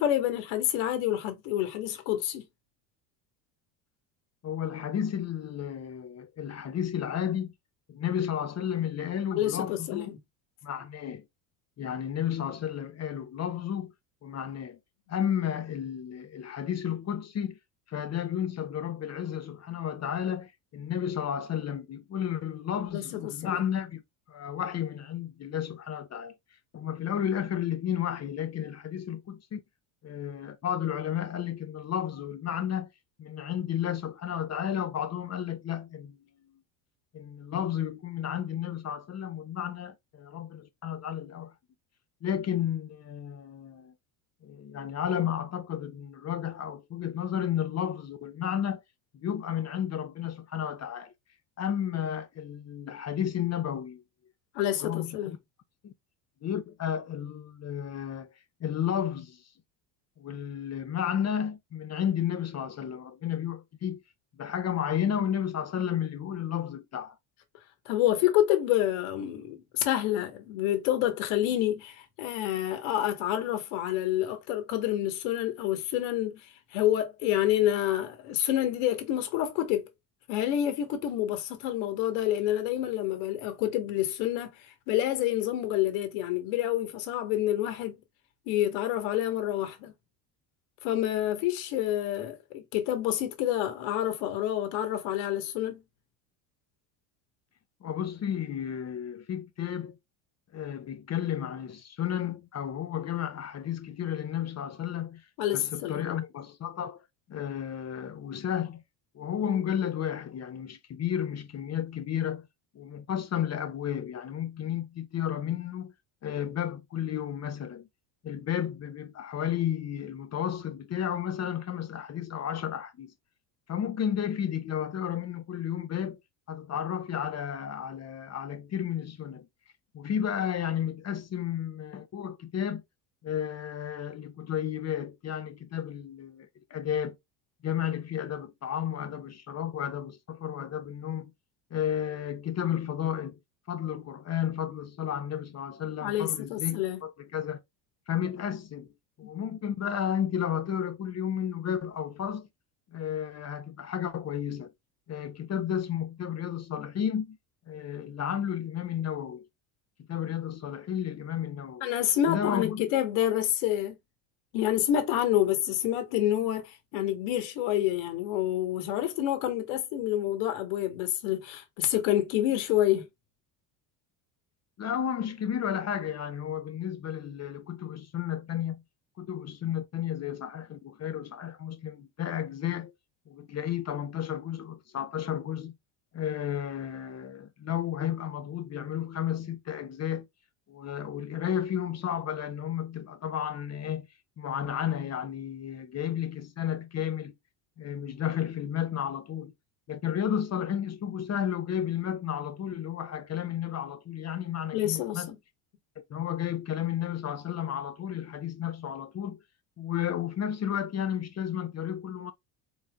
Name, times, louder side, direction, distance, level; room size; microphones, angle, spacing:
voice 1, 0.0-2.4 9.4-10.2 22.9-23.6 54.5-55.3 67.8-79.9 80.3-88.0 88.5-89.9 90.8-95.8 105.4-106.0 146.0-147.0 149.2-149.3 161.8-163.9 164.5-173.1 204.7-205.3, left 12 dB, 75° left, 1.3 m, -28 dB
voice 2, 4.4-7.5 7.9-10.2 10.6-11.2 11.8-13.9 14.2-14.8 15.1-17.6 17.9-24.0 24.3-26.3 26.7-29.6 30.0-32.9 33.2-36.6 37.1-41.5 42.2-43.9 44.4-48.8 49.1-51.1 51.6-54.0 54.8-55.4 55.8-55.9 56.4-58.3 58.6-59.5 60.2-64.0 64.3-67.2 97.8-100.0 100.5-105.2 105.5-107.0 107.3-108.8 109.1-112.5 112.7-115.9 116.2-117.9 118.2-123.1 123.7-126.2 126.5-129.5 129.9-132.8 133.2-137.2 137.6-141.3 141.7-143.4 143.7-147.6 148.1-148.9 149.2-152.5 152.9-154.7 155.1-157.4 157.7-159.5 160.1-161.9 162.3-162.8 174.8-178.7 179.2-182.9 183.3-185.7 186.1-190.3 190.7-194.1 194.4-197.3 197.8-199.5 199.9-205.3 206.1-209.4 209.8-212.3, left 9 dB, 35° left, 0.7 m, -32 dB
4.1 x 3.5 x 2.3 m
supercardioid pair, 95°, 48 cm